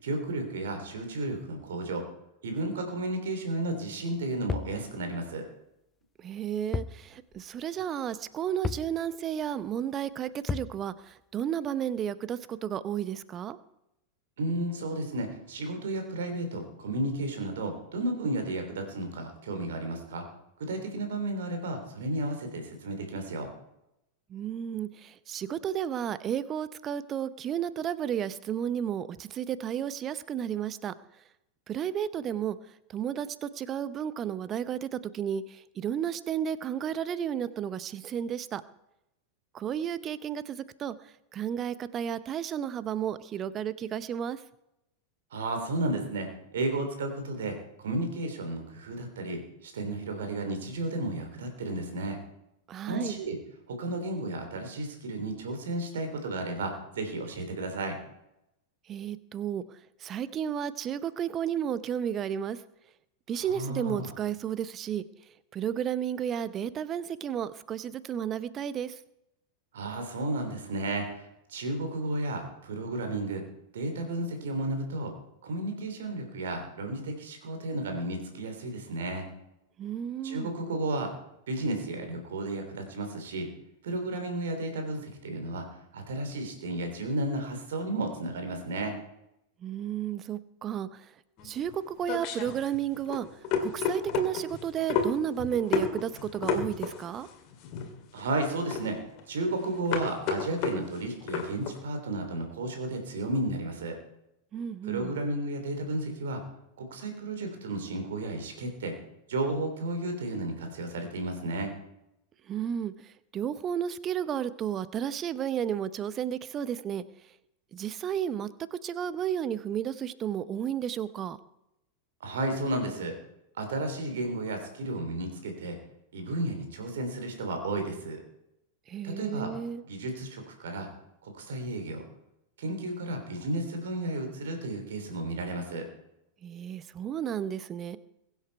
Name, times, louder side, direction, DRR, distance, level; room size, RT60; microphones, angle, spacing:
voice 1, 0.0-2.0 2.4-5.4 14.4-20.2 20.6-23.5 45.3-52.2 52.9-53.4 53.7-58.0 63.5-64.1 69.7-73.4 73.7-75.1 75.4-79.3 80.2-81.1 81.5-83.5 83.8-85.7 85.9-89.0 98.1-99.0 99.3-104.0 104.9-106.4 106.8-109.0 109.3-111.7 122.2-123.2 123.6-125.8 126.1-128.2 129.0-129.5 129.9-130.9 131.2-132.0 132.6-135.8, right 2 dB, 60° right, 5 dB, 3.2 m, -33 dB
sound 1, 4.5-4.8 6.7-7.0 7.3-7.4 8.6-8.9 10.5-10.8, left 5 dB, 15° left, 0.6 m, -32 dB
voice 2, 6.2-13.6 24.3-30.9 31.7-32.6 32.9-38.6 39.5-44.4 52.7-53.1 58.9-62.6 63.3-65.0 65.5-69.0 79.8-80.5 89.6-91.1 91.4-97.3 104.5-105.2 112.5-117.0 117.7-121.4 128.9-129.8 136.4-138.0, right 9 dB, 30° right, 16 dB, 0.8 m, -33 dB
sound 2, 91.4-101.8, left 5 dB, 40° left, 2.4 m, -32 dB
22.0 x 8.2 x 4.6 m, 0.84 s
figure-of-eight pair, 90°, 0 cm